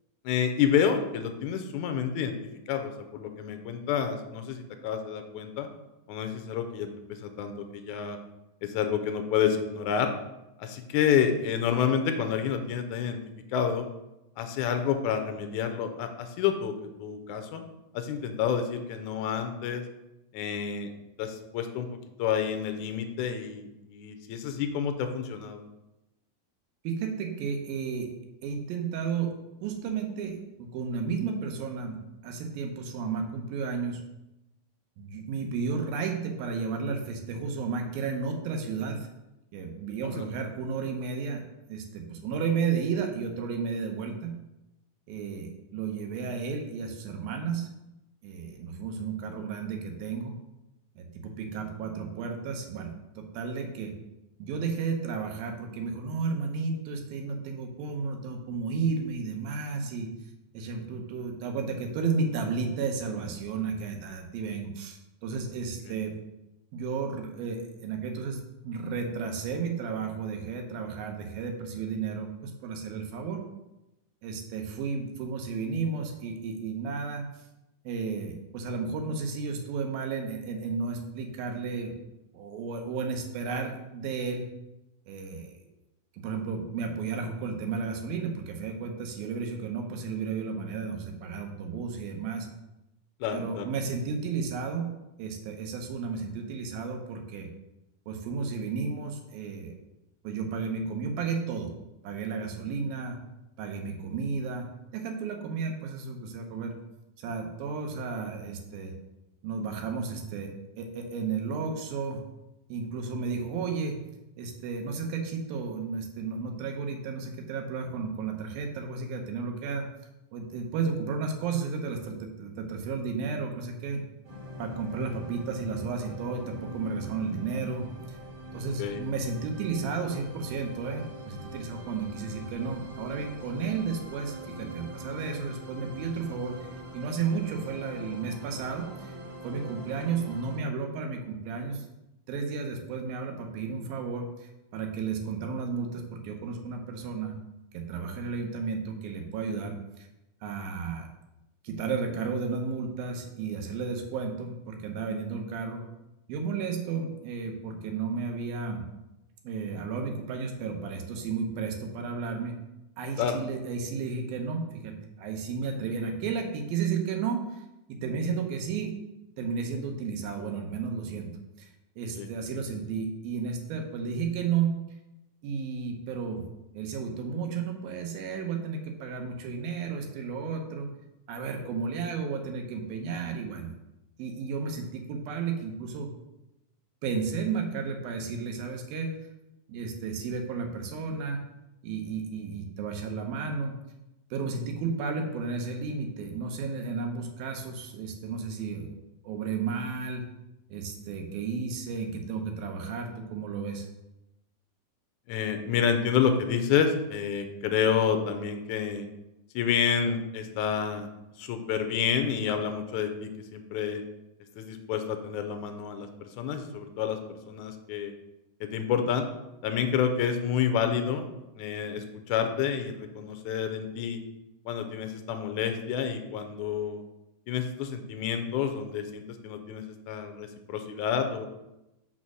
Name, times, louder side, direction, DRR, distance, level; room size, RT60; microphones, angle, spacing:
voice 1, 0.2-2.3 2.7-5.7 6.1-8.2 8.6-10.1 10.6-13.2 13.5-13.8 14.4-16.7 17.0-17.6 17.9-19.8 20.3-20.9 21.2-21.9 22.2-25.6 40.0-40.2 65.9-66.0 93.2-93.7 128.5-129.0 163.2-163.4 172.2-172.3 205.3-209.1 209.5-211.1 211.4-214.0 214.6-217.2 217.5-218.1 218.7-219.3 219.6-221.3 221.5-224.2 224.6-227.0 227.5-231.5, left 7 dB, 80° left, 6 dB, 1.8 m, -29 dB
voice 2, 26.8-28.1 28.4-29.3 29.6-34.0 35.0-39.1 39.5-41.4 41.7-44.3 45.1-47.7 48.2-50.4 51.0-53.9 54.4-60.1 60.5-66.1 66.7-73.4 74.2-77.3 77.8-82.0 82.3-84.5 85.1-85.5 86.1-92.5 93.3-94.9 95.2-97.5 98.1-99.8 100.2-101.7 102.0-103.2 103.6-104.7 104.9-106.7 107.2-108.9 109.4-110.5 110.8-112.2 112.7-114.0 114.4-119.9 120.3-124.0 124.6-128.2 128.5-139.1 139.4-141.9 142.3-147.4 147.7-149.8 150.4-151.1 151.6-155.8 156.3-158.8 159.4-162.5 163.0-167.6 167.9-168.9 169.4-171.3 171.6-171.7 172.0-174.8 175.4-176.5 176.7-180.9 181.3-183.7 184.2-186.1 187.0-189.1 189.7-191.4 191.8-193.7 194.3-199.0 199.2-200.2 200.7-203.9, right 5 dB, 90° right, 4 dB, 2.7 m, -33 dB
sound 1, 124.2-140.6, right 1 dB, 45° right, 1.7 m, -42 dB
5.9 x 4.2 x 6.1 m, 0.94 s
omnidirectional pair, 4.1 m